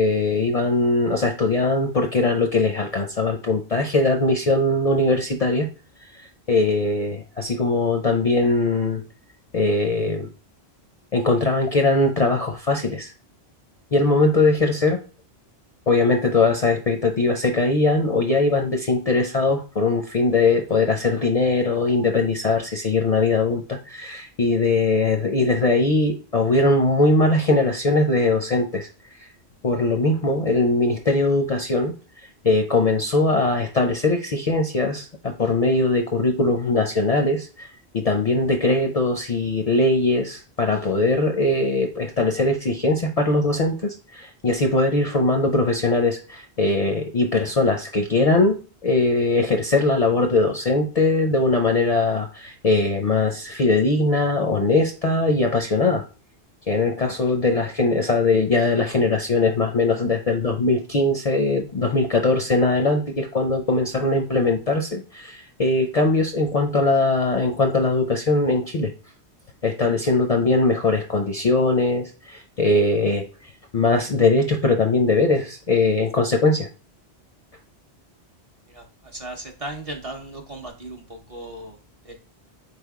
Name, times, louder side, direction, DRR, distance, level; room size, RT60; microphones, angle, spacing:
voice 1, 0.0-5.7 6.1-9.0 9.5-10.3 11.1-13.1 13.9-15.0 15.9-28.9 29.6-31.9 32.4-48.6 48.8-56.0 56.7-68.9 69.6-73.2 73.7-76.7, left 2 dB, 50° left, 3 dB, 0.5 m, -21 dB
voice 2, 78.7-81.8 82.0-82.1, right 1 dB, 40° right, 2 dB, 0.7 m, -36 dB
4.3 x 3.4 x 3.5 m, 0.35 s
omnidirectional pair, 1.1 m